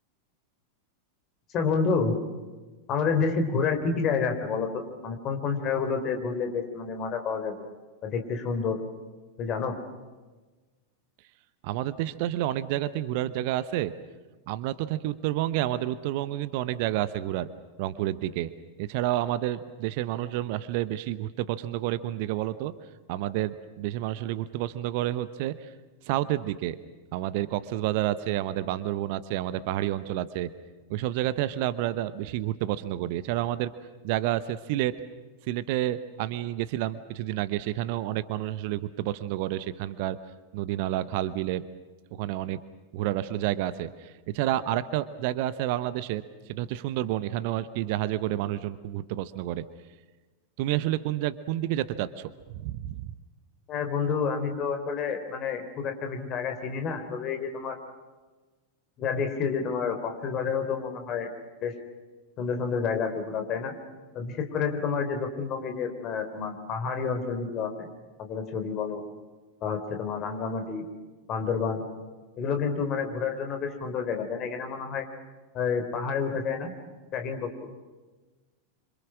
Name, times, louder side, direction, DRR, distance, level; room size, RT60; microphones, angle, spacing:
voice 1, 1.5-2.1 2.9-7.6 8.0-8.8 9.4-9.8 53.7-57.8 59.0-61.3 61.6-61.7 62.4-63.7 64.1-67.9 68.3-69.0 69.6-70.8 71.3-71.8 72.4-75.0 75.5-76.7 77.1-77.5, left 5 dB, 35° left, 6 dB, 3.9 m, -29 dB
voice 2, 11.6-13.9 14.5-17.5 17.8-18.5 18.8-22.7 23.1-25.7 26.0-26.8 27.1-30.5 30.9-33.7 34.0-34.9 35.5-40.2 40.5-41.6 42.1-42.6 42.9-49.6 50.6-52.3 52.6-53.1, right 14 dB, 45° right, 15 dB, 1.0 m, -29 dB
26.5 x 26.5 x 6.3 m, 1.3 s
figure-of-eight pair, 90°, 0 cm